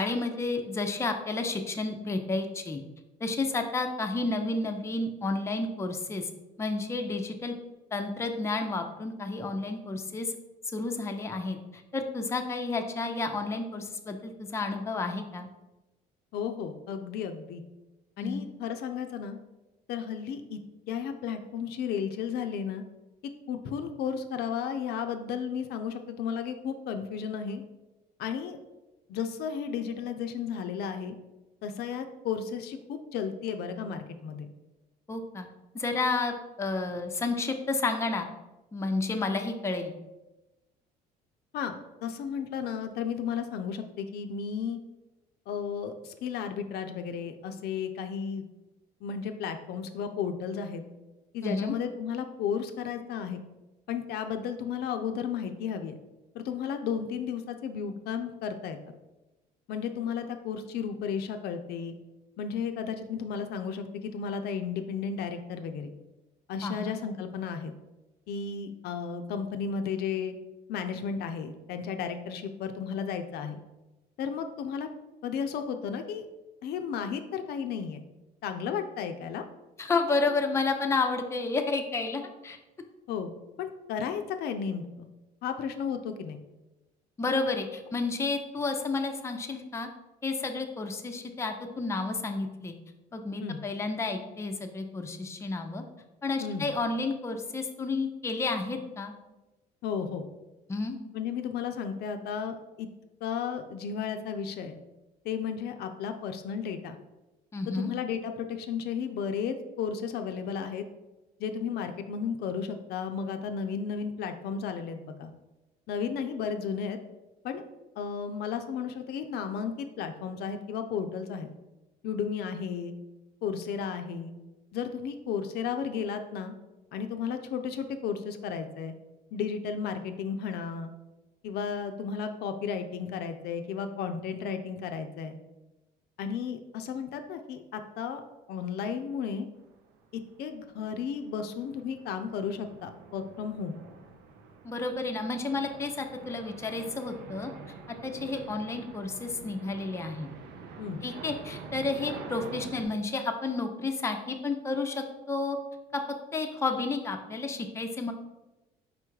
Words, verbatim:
शाळेमध्ये जसे आपल्याला शिक्षण भेटायचे, तसेच आता काही नवीन-नवीन ऑनलाईन कोर्सेस म्हणजे डिजिटल तंत्रज्ञान वापरून काही ऑनलाईन कोर्सेस सुरू झाले आहेत. तर तुझा काही ह्याच्या या ऑनलाईन कोर्सेसबद्दल तुझा अनुभव आहे का? हो, हो. अगदी, अगदी. आणि हं. खरं सांगायचं ना, तर हल्ली इतक्या ह्या प्लॅटफॉर्मची रेलचेल झाली आहे ना, की कुठून कोर्स करावा याबद्दल मी सांगू शकते तुम्हाला, की खूप कन्फ्युजन आहे. आणि जसं हे डिजिटलायझेशन झालेलं आहे, तसं या कोर्सेसची खूप चलती आहे बरं का मार्केटमध्ये. हो का? जरा अ, संक्षिप्त सांगा ना, म्हणजे मलाही कळेल. हां, तसं म्हटलं ना, तर मी तुम्हाला सांगू शकते, की मी अ, स्किल आर्बिट्राज वगैरे असे काही म्हणजे प्लॅटफॉर्म्स किंवा पोर्टल्स आहेत, की हं, हं. ज्याच्यामध्ये तुम्हाला कोर्स करायचा आहे, पण त्याबद्दल तुम्हाला अगोदर माहिती हवी आहे. तर तुम्हाला दोन तीन दिवसाचे ब्यूट करता येतात. म्हणजे तुम्हाला त्या कोर्सची रूपरेषा कळते. म्हणजे कदाचित मी तुम्हाला सांगू शकते, की तुम्हाला आता इंडिपेंडंट डायरेक्टर वगैरे हां, अशा ज्या हां. संकल्पना आहेत, की अ, कंपनीमध्ये जे मॅनेजमेंट आहे, त्यांच्या डायरेक्टरशिपवर तुम्हाला जायचं आहे. तर मग तुम्हाला कधी असं होतं ना, की हे माहीत तर काही नाहीये. चांगलं वाटतं ऐकायला. बरोबर मला पण आवडते हे ऐकायला. हो, पण करायचं काय नेमकं? हा प्रश्न होतो की नाही? बरोबर आहे. म्हणजे तू असं मला सांगशील का, हे सगळे कोर्सेसचे ते आता तू नावं सांगितले. बघ मी तर हं, पहिल्यांदा ऐकते हे सगळे कोर्सेसची नावं. पण असे हं. काही ऑनलाईन कोर्सेस तुम्ही केले आहेत का? हो, हो. हं. म्हणजे मी तुम्हाला सांगते आता इतका जिव्हाळ्याचा विषय, ते म्हणजे आपला पर्सनल डेटा. हं, तर हं. तुम्हाला डेटा प्रोटेक्शनचेही बरेच कोर्सेस अवेलेबल आहेत, जे तुम्ही मार्केटमधून करू शकता. मग आता नवीन-नवीन प्लॅटफॉर्म्स आलेले आहेत बघा. नवीन नाही, बरेच जुने आहेत. पण अ, मला असं म्हणू शकतो, की नामांकित प्लॅटफॉर्म्स आहेत किंवा पोर्टल्स आहेत. Udemy आहे, Coursera आहे. जर तुम्ही Courseraवर गेलात ना आणि तुम्हाला छोटे-छोटे कोर्सेस करायचे आहे, डिजिटल मार्केटिंग म्हणा किंवा तुम्हाला कॉपी रायटिंग करायचंय किंवा कंटेंट रायटिंग करायचंय. आणि असं म्हणतात ना, की आता ऑनलाईनमुळे इतके घरी बसून तुम्ही काम करू शकता, वर्क फ्रॉम होम. बरोबर आहे ना. म्हणजे मला तेच आता तुला विचारायचं होतं. आता जे हे ऑनलाईन कोर्सेस निघालेले आहेत, हं. ठीक आहे. तर हे प्रोफेशनल म्हणजे आपण नोकरीसाठी पण करू शकतो का फक्त एक हॉबी नाही का आपल्याला शिकायचे म्हणून?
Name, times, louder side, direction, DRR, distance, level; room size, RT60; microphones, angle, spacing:
voice 1, 0.0-2.8 3.2-6.3 6.6-7.5 7.9-10.3 10.7-15.5 18.2-18.4 35.1-35.5 35.7-38.3 38.7-39.9 51.4-51.7 66.6-67.0 79.8-82.6 87.2-89.9 90.2-92.7 93.1-95.8 96.2-99.1 100.7-101.0 107.5-107.9 144.6-147.5 148.0-150.3 151.0-155.6 155.9-156.0 156.3-158.1, left 3 dB, 15° left, 4 dB, 0.5 m, -31 dB
voice 2, 16.3-17.6 18.2-19.4 19.9-20.6 20.9-22.8 23.5-27.6 28.2-28.6 29.1-31.1 31.6-34.5 41.5-41.8 42.0-44.8 45.5-48.4 49.0-50.8 51.3-53.4 53.9-56.0 56.3-58.8 59.7-61.9 62.4-65.9 66.5-67.7 68.3-70.3 70.7-73.6 74.2-74.9 75.2-76.2 76.6-78.0 78.4-79.4 83.1-83.3 83.6-85.1 85.4-86.4 93.4-93.6 96.4-96.7 99.8-100.3 101.1-102.9 103.2-104.8 105.2-107.0 107.7-110.8 111.4-115.3 115.9-117.0 117.4-117.6 118.0-121.5 122.0-122.9 123.4-124.3 124.7-126.5 126.9-128.9 129.3-130.9 131.4-135.4 136.2-138.2 138.5-139.5 140.1-143.8 150.8-151.0, left 7 dB, 70° left, 7 dB, 0.4 m, -33 dB
sound 1, 139.9-140.1 140.5-152.8, right 5 dB, 80° right, 0.6 m, -46 dB
4.9 x 2.3 x 4.6 m, 1.0 s
cardioid pair, 110°, 17 cm